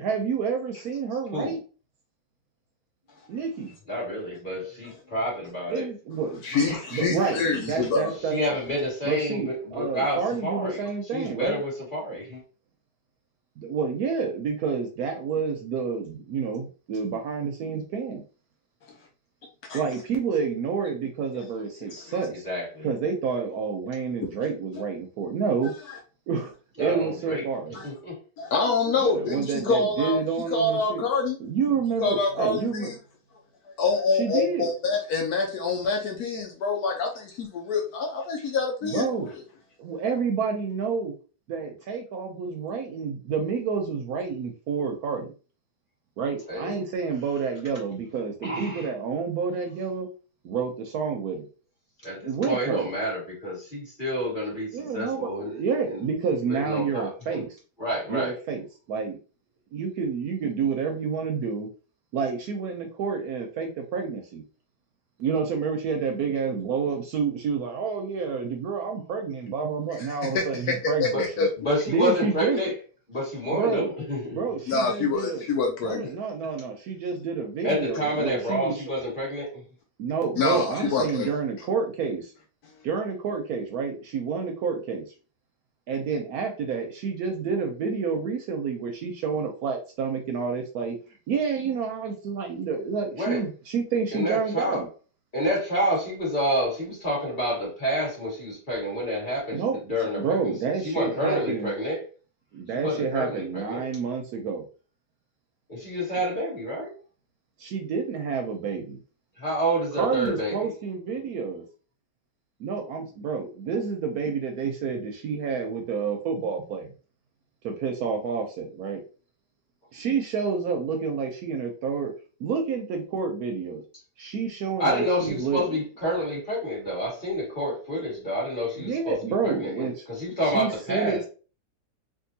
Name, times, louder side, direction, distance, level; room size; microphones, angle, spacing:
voice 1, 0.0-1.6 3.3-3.7 5.7-6.4 6.9-8.4 9.0-11.6 13.6-18.2 19.7-22.5 22.8-25.7 26.3-26.5 26.8-27.8 29.0-31.0 31.4-32.9 34.2-34.7 38.8-39.3 39.8-41.1 41.5-45.3 46.2-50.1 50.4-51.5 52.3-52.9 54.7-57.5 58.1-59.2 59.7-61.7 62.1-64.4 65.2-71.5 71.9-72.6 73.5-73.9 74.3-75.5 75.8-78.8 80.0-82.3 82.8-85.0 85.9-91.0 91.3-94.9 99.5-99.8 100.2-101.7 102.5-104.7 107.6-109.0 110.0-111.6 112.6-116.9 117.6-119.0 119.9-122.1 122.4-123.8 124.2-125.8 128.8-129.9 130.5-131.2, right 5 dB, 70° right, 1.0 m, -29 dB
voice 2, 3.9-5.9 6.7-6.8 8.3-10.8 11.1-12.4 22.3-22.9 26.8-28.2 46.5-46.8 48.4-48.9 52.0-55.5 55.8-56.1 56.5-57.4 57.8-58.4 71.0-71.3 71.6-72.7 73.1-74.4 77.6-79.7 93.1-93.4 94.1-94.8 95.3-100.5 100.8-102.0 102.8-103.9 105.7-106.9 109.4-110.6 124.8-131.2, equal, 30° left, 1.9 m, -29 dB
voice 3, 6.4-8.1 19.7-19.8 21.9-22.2 24.7-24.8 25.9-26.0 27.7-27.9 28.4-30.2 30.5-31.4 32.0-33.0 33.8-39.3 69.9-71.5 74.7-76.1 80.4-81.3, left 4 dB, 70° left, 1.1 m, -26 dB
3.6 x 2.5 x 2.7 m
omnidirectional pair, 1.8 m